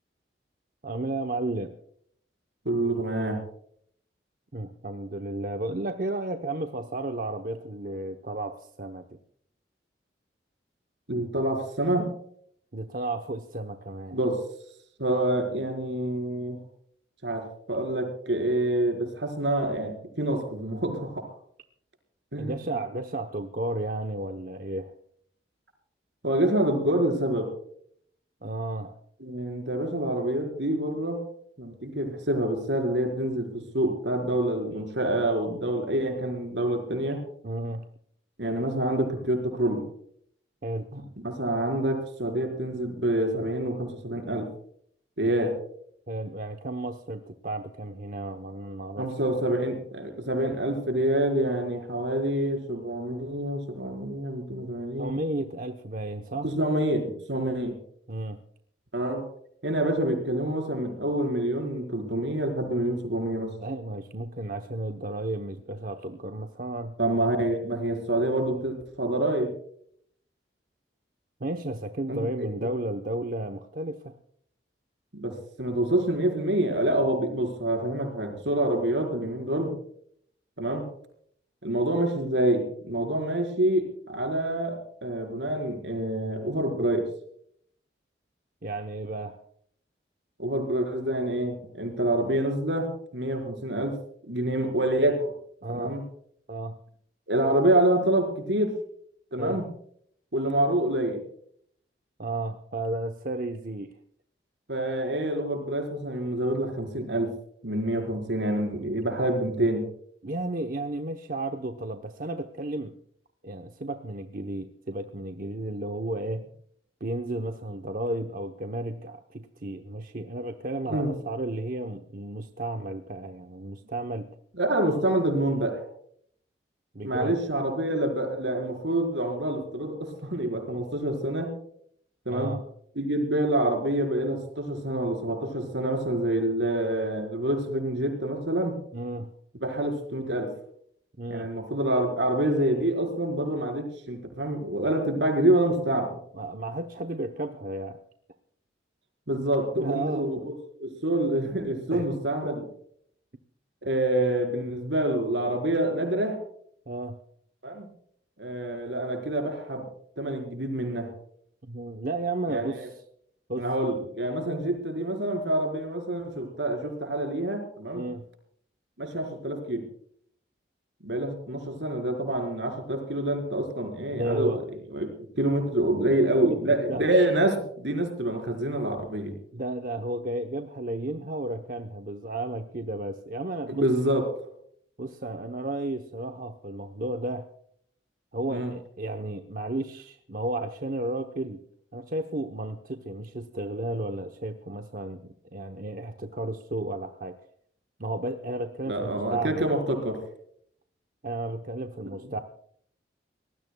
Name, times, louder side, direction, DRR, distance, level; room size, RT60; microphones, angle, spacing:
voice 1, 0.8-1.7 4.5-9.2 12.7-14.2 22.4-24.9 28.4-29.0 37.4-37.9 40.6-41.1 46.1-49.1 55.0-56.5 58.1-58.4 63.6-66.9 71.4-74.1 88.6-89.4 95.6-96.0 96.5-96.8 99.4-99.6 102.2-103.9 110.2-113.0 113.4-116.5 117.0-124.3 126.9-127.3 132.3-132.6 138.9-139.3 141.2-141.5 146.3-148.0 149.8-150.3 151.9-152.1 152.4-152.5 156.9-157.2 161.6-162.9 163.5-163.7 167.9-168.2 174.1-174.7 176.5-176.6 176.9-177.0 179.5-183.9 185.0-187.5 188.3-191.6 191.9-197.4 198.0-199.7 201.2-202.4, right 2 dB, 50° right, 6 dB, 0.9 m, -33 dB
voice 2, 2.6-3.4 11.1-12.1 14.1-14.4 15.0-16.6 17.2-17.4 17.7-21.3 22.3-22.5 26.2-27.5 29.2-31.2 31.6-37.2 38.4-39.9 40.9-44.5 45.2-45.6 49.0-55.1 56.4-57.8 58.9-59.2 59.6-63.5 67.0-69.5 72.1-72.5 75.1-79.7 80.6-80.8 81.6-87.1 90.4-94.0 94.2-95.3 95.7-96.0 97.3-98.7 99.3-99.6 100.3-101.2 104.7-107.3 107.6-109.9 120.9-121.1 124.6-125.8 127.0-131.5 132.3-132.5 133.0-138.7 139.6-140.5 141.3-146.2 149.3-150.5 150.8-152.6 153.8-156.4 157.6-157.9 158.4-159.8 160.2-161.1 162.5-162.9 163.6-168.0 169.0-169.8 171.0-174.6 174.9-175.1 175.4-179.3 183.7-184.2 188.5-188.7 198.9-200.2, right 1 dB, 80° right, 4 dB, 4.6 m, -27 dB
25.5 x 19.5 x 2.3 m, 0.63 s
head